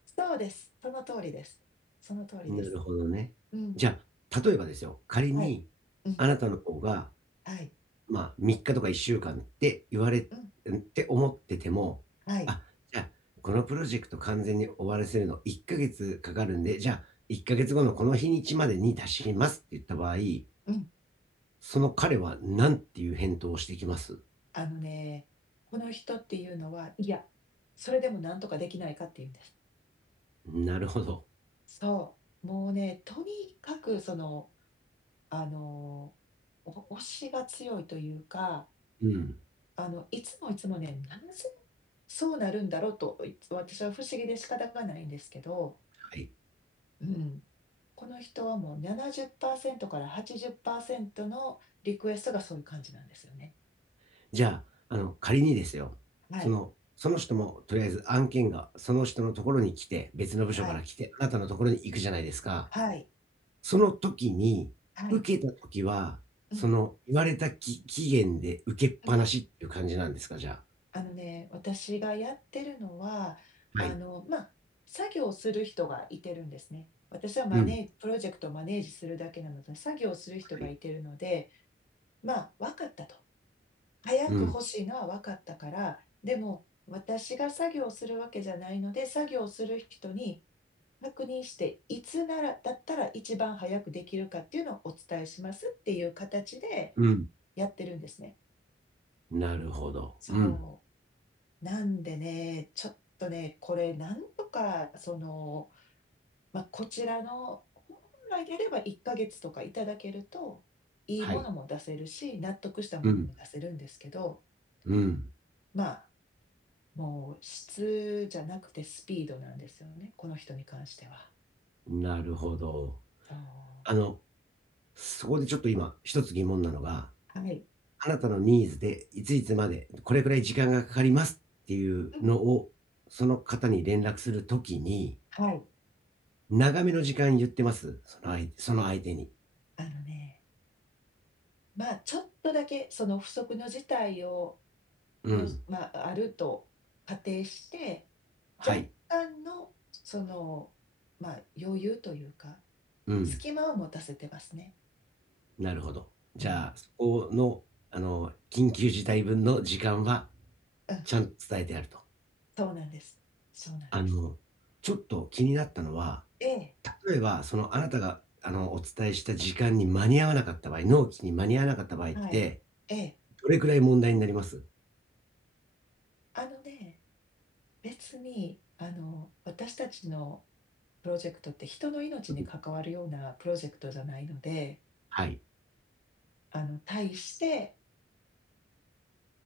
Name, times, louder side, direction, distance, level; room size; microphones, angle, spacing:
voice 1, 0.2-1.5 2.0-2.7 3.5-3.8 5.4-5.5 6.0-6.2 7.5-7.7 10.3-10.5 12.3-12.5 20.7-20.8 24.5-25.2 25.7-27.2 27.8-29.5 31.7-32.1 32.4-34.4 35.3-36.1 36.7-38.6 39.8-41.6 42.1-45.7 47.0-47.4 48.0-51.6 51.8-53.5 56.3-56.5 60.5-60.8 62.7-63.0 65.0-65.2 66.5-66.7 69.0-69.1 70.9-73.5 73.8-74.5 74.9-76.8 77.1-81.5 82.2-83.2 84.0-86.6 86.9-90.4 91.0-96.9 97.6-98.3 100.2-100.7 101.6-102.9 103.2-104.3 104.5-105.7 106.5-107.6 107.9-110.6 111.1-113.3 113.5-114.4 115.7-116.1 117.0-121.3 123.3-123.8 127.3-127.6 132.1-132.3 135.3-135.6 139.8-140.3 141.8-144.5 145.3-146.6 147.1-148.0 148.6-148.8 149.1-149.7 150.0-150.7 151.2-152.6 153.3-154.7 156.4-156.7 160.9-161.1 162.6-163.1 163.5-163.9 166.4-166.7 172.1-172.4 172.9-173.1 176.3-176.9 177.8-178.5 178.8-180.4 181.0-184.8 186.5-187.7, left 2 dB, 40° left, 0.5 m, -36 dB
voice 2, 2.5-3.3 3.8-3.9 4.3-5.6 6.2-7.0 8.1-10.2 10.7-11.9 12.9-13.0 13.4-17.0 17.3-19.6 19.9-20.4 21.6-24.2 30.5-31.2 39.0-39.3 46.1-46.2 54.3-54.6 54.9-55.9 56.4-56.7 57.0-60.8 61.2-62.7 63.6-64.7 65.1-66.2 66.6-69.4 69.7-70.6 73.7-73.9 77.5-77.7 80.6-80.7 84.3-84.5 97.0-97.2 99.3-100.6 111.2-111.4 113.0-113.3 114.8-115.2 121.9-122.9 123.8-124.1 125.0-127.1 128.0-131.3 131.7-132.6 133.1-135.1 136.5-139.2 145.2-145.5 148.6-148.8 153.1-153.4 155.6-156.0 156.3-156.7 157.0-157.6 157.9-160.2 161.1-162.0 163.9-164.3 164.8-166.2 167.0-168.2 168.4-172.5 173.4-174.6 185.1-185.3, right 2 dB, 35° right, 0.4 m, -28 dB
2.8 x 2.4 x 2.7 m
head